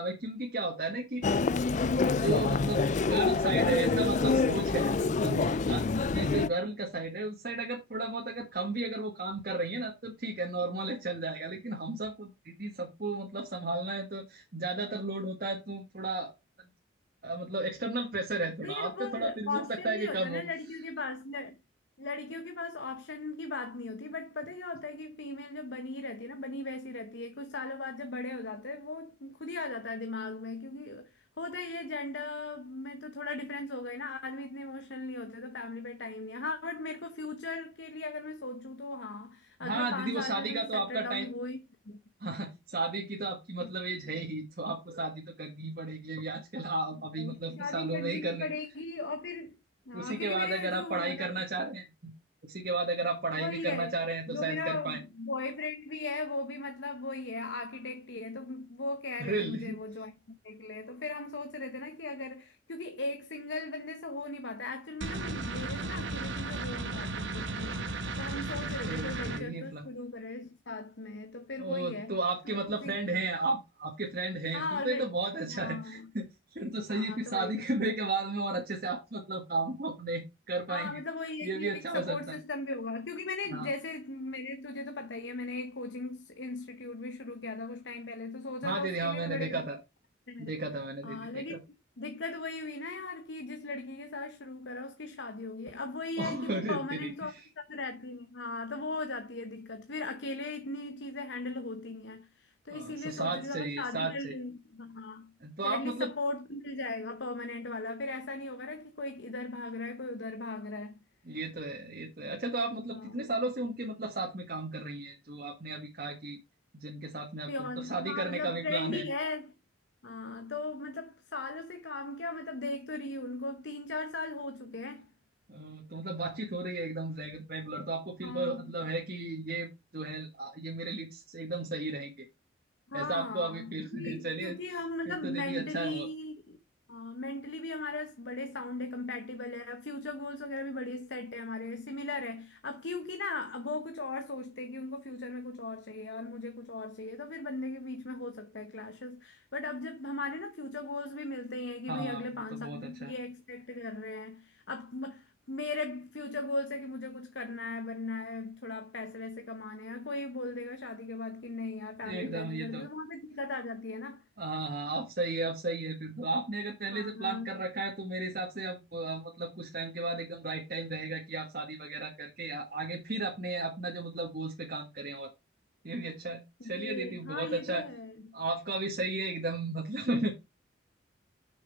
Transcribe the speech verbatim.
क्योंकि क्या होता है ना कि जो जो गर्म साइड है ऐसा मतलब सोच है हाँ, ये जो गर्म का साइड है उस साइड अगर थोड़ा बहुत अगर कम भी अगर वो काम कर रही है ना तो ठीक है नॉर्मल है चल जाएगा, लेकिन हम सबको दीदी सबको मतलब संभालना है तो ज्यादातर लोड होता है तो थोड़ा अ, मतलब एक्सटर्नल प्रेशर है थोड़ा नहीं आप पे, थोड़ा फिर वो हो सकता ऑप्शन है नहीं कि होता कम ना हो। लड़कियों के पास ल, लड़कियों के पास ऑप्शन की बात नहीं होती, बट पता है क्या होता है कि फीमेल जब बनी ही रहती है ना, बनी वैसी रहती है, कुछ सालों बाद जब बड़े हो जाते हैं वो खुद ही आ जाता है दिमाग में, क्योंकि होता ही है जेंडर में तो थोड़ा डिफरेंस हो गई ना, आदमी इतने इमोशनल नहीं होते तो फैमिली पे टाइम नहीं है। हाँ बट मेरे को फ्यूचर के लिए अगर मैं सोचूं तो हाँ, अगले हाँ दीदी पाँच वो साल में शादी का मैं तो आपका सेटल डाउन टाइम, हो ही। हाँ, शादी की तो आपकी मतलब एज है ही तो आपको शादी तो करनी ही पड़ेगी अभी आजकल आप अभी मतलब कुछ शादी सालों में ही करनी भी करनी। पड़ेगी और फिर हाँ उसी के फिर बाद मैं अगर आप जो पढ़ाई मतलब करना चाह रहे हैं, उसी के बाद अगर आप पढ़ाई भी वही है, करना चाह रहे हैं तो जो शायद मेरा कर पाए। बॉयफ्रेंड भी है वो भी मतलब वही है, आर्किटेक्ट ही है, तो वो कह रहे थे मुझे रियल वो ज्वाइन करने के लिए, तो फिर हम सोच रहे थे ना कि अगर, क्योंकि एक सिंगल बंदे से हो नहीं पाता एक्चुअल में ना, मेरे से ना अकेले से हो नहीं पाती कुछ भी, तो हम सोच रहे थे कोई वेंचर तो मतलब शुरू करें साथ में, तो फिर वही ओ, है। तो आपके तो मतलब फ्रेंड हैं आप आपके फ्रेंड हैं हाँ तो फिर तो ऑलरेडी, बहुत अच्छा है। हाँ फिर तो सही है हाँ, कि तो शादी वही करने के बाद में और अच्छे से आप मतलब काम को अपने कर हाँ पाएंगे। मतलब वही है ये कि भी एक अच्छा हो सपोर्ट सकता है। सिस्टम भी होगा, क्योंकि मैंने हाँ जैसे, मेरे तुझे तो पता ही है मैंने एक कोचिंग इंस्टीट्यूट भी शुरू किया था कुछ टाइम पहले, तो सोचा हाँ था दीदी उसके हाँ लिए मैंने थोड़े देखा था, देखा था मैंने दीदी हाँ देखा लेकिन दिक्कत वही हुई ना यार कि जिस लड़की के साथ शुरू करा उसकी शादी हो गई, अब वही था। है कि वो अरे परमानेंट तो दीदी अपने साथ रहती नहीं, हाँ तो वो हो जाती है दिक्कत, फिर अकेले इतनी चीजें हैंडल होती नहीं है, तो हाँ, सो इसीलिए सोच साथ रही हूँ अगर चाहिए शादी साथ कर चाहिए। लूँ हाँ तो तो आप एटलीस्ट मतलब सपोर्ट मिल जाएगा परमानेंट वाला, फिर ऐसा नहीं होगा ना कि कोई इधर भाग रहा है कोई उधर भाग रहा है। ये तो है ये तो है। अच्छा तो आप मतलब कितने हाँ सालों से उनके मतलब साथ में काम कर रही हैं जो आपने अभी कहा कि जिनके साथ में आपको मतलब फियोन्स शादी हाँ करने का मतलब भी प्लान फ्रेंड है। ही है। हाँ तो मतलब सालों से काम क्या, मतलब देख तो रही हूँ उनको, तीन चार साल हो चुके हैं। अ, तो मतलब बातचीत हो रही है एकदम रेगुलर तो आपको फील हाँ मतलब है कि ये जो है आ, ये मेरे लिए एकदम सही रहेंगे, ऐसा आपको अभी हाँ फील क्योंकि चलिए। क्योंकि हम फिर मतलब तो दीदी अच्छा है वो। मेंटली मेंटली भी हमारा बड़े साउंड है, कंपैटिबल है, फ्यूचर गोल्स वगैरह भी बड़े सेट है हमारे, सिमिलर है। अब क्योंकि ना अब वो कुछ और सोचते हैं कि उनको फ्यूचर में कुछ और चाहिए और मुझे कुछ और चाहिए, तो फिर बंदे के बीच में हो सकता है क्लैशेस, बट अब जब हमारे ना फ्यूचर गोल्स भी मिलते ही हैं कि भाई हाँ अगले तो पाँच साल बहुत में अच्छा हम है। ये एक्सपेक्ट कर रहे हैं। अब म- मेरे फ्यूचर गोल्स है कि मुझे कुछ करना है, बनना है, थोड़ा पैसे वैसे कमाने हैं, कोई बोल देगा शादी के बाद कि नहीं यार फैमिली एकदम प्लानिंग ये तो, करेंगे, तो वहां पे दिक्कत आ जाती है ना। हाँ हाँ अब सही है अब सही है। फिर तो आपने अगर पहले से प्लान हाँ कर रखा है तो मेरे हिसाब से अब अ, मतलब कुछ टाइम के बाद एकदम राइट टाइम रहेगा कि आप शादी वगैरह करके आ, आगे फिर अपने अपना जो मतलब गोल्स पे काम करें। और ये भी अच्छा है, चलिए ये दीदी हाँ बहुत ये अच्छा तो है। है। आपका भी सही है एकदम मतलब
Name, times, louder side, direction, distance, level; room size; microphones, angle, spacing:
voice 1, 0.0-1.4 2.1-16.3 17.2-20.4 39.6-41.3 42.2-48.5 49.9-52.1 52.4-55.0 59.2-59.8 68.6-69.9 71.6-81.0 81.4-82.4 83.5-83.7 88.6-89.8 90.4-91.6 96.2-97.3 102.7-104.3 105.4-106.1 111.2-116.4 116.7-119.1 125.5-132.3 132.9-134.5 135.1-136.1 151.9-152.2 152.5-153.1 162.0-162.9 164.4-175.3 175.8-177.8 178.3-180.3, right 2 dB, 50° right, 1.5 m, -34 dB
Human voice, 1.2-6.5, left 4 dB, 40° left, 0.4 m, -27 dB
voice 2, 18.6-21.6 22.0-41.6 41.9-42.0 47.2-49.6 49.9-51.3 53.3-53.9 54.3-60.1 60.4-67.9 68.2-72.1 72.4-73.0 74.5-75.1 75.5-76.1 76.9-77.6 80.7-89.5 90.3-90.5 91.0-91.5 92.0-105.3 105.6-111.0 112.9-113.3 117.5-119.6 120.0-125.1 128.2-128.7 132.9-136.6 136.9-164.2 166.9-167.5 176.6-178.1, left 3 dB, 70° left, 0.9 m, -38 dB
sound 1, 65.0-69.4, right 2 dB, 75° right, 1.4 m, -35 dB
6.7 x 6.3 x 4.7 m
head